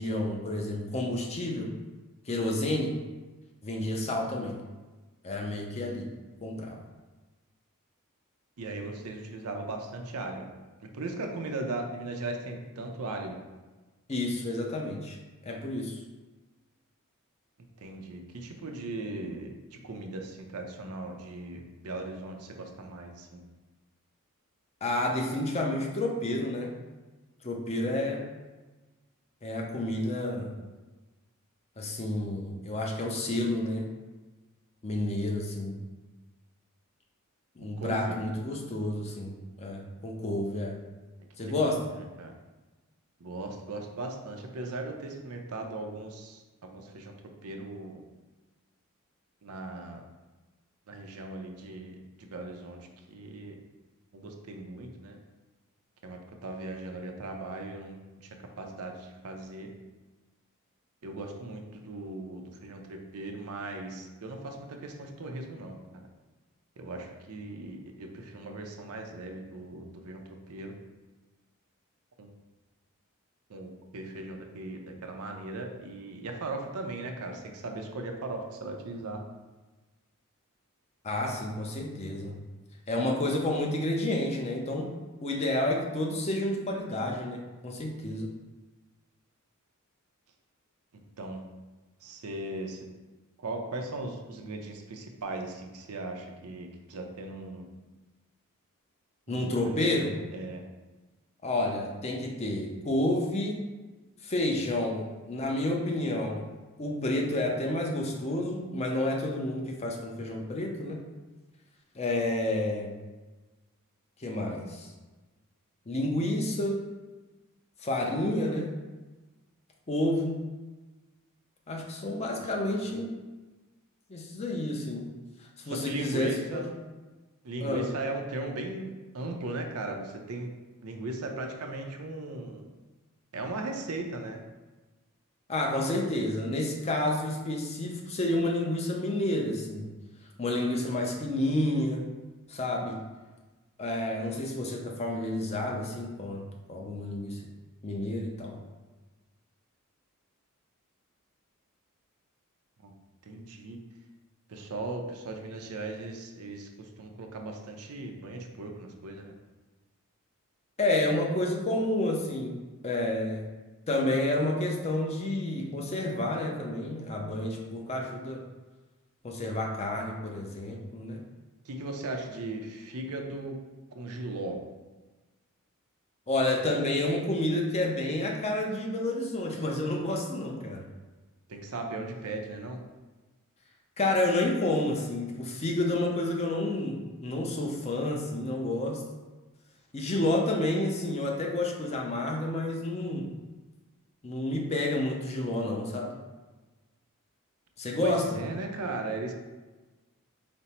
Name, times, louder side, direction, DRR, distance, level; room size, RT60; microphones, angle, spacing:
voice 1, 0.0-1.7 2.3-2.9 3.6-4.6 5.2-6.1 6.4-6.8 14.1-15.2 15.4-16.0 24.8-26.7 27.4-28.3 29.4-30.5 31.8-33.9 34.8-35.8 37.6-40.8 41.4-41.8 81.0-82.4 82.9-84.9 85.2-88.3 99.3-100.1 101.4-103.6 104.2-106.5 106.8-111.0 111.9-112.9 114.2-114.9 115.9-116.8 117.8-118.7 119.9-120.4 121.7-123.1 124.1-125.1 125.7-126.7 127.6-127.9 135.5-139.9 140.4-142.1 142.5-143.0 143.8-147.4 147.8-148.6 160.8-162.6 162.8-163.4 163.9-168.4 169.2-171.2 176.3-180.9 184.0-189.0 189.9-193.3 194.2-196.2 197.8-198.2, left 1 dB, 30° left, 0 dB, 0.6 m, -30 dB
voice 2, 8.6-10.5 10.9-13.4 17.8-19.5 19.8-23.4 37.8-38.2 41.5-41.8 42.2-42.3 43.2-47.1 47.4-48.0 49.4-50.0 50.9-53.5 54.1-55.2 56.0-59.7 61.0-65.8 66.8-70.2 70.5-70.7 72.2-72.3 73.5-79.2 91.2-91.4 92.0-92.9 93.4-97.7 99.3-100.6 122.3-122.5 122.8-123.0 125.6-126.7 127.4-130.5 130.8-132.7 133.3-134.4 152.8-152.9 153.3-153.8 154.5-159.3 171.6-173.6 173.9-174.6 181.5-182.8 198.0-199.3, right 2 dB, 80° right, 3 dB, 0.6 m, -38 dB
5.2 x 2.0 x 4.2 m, 1.2 s
head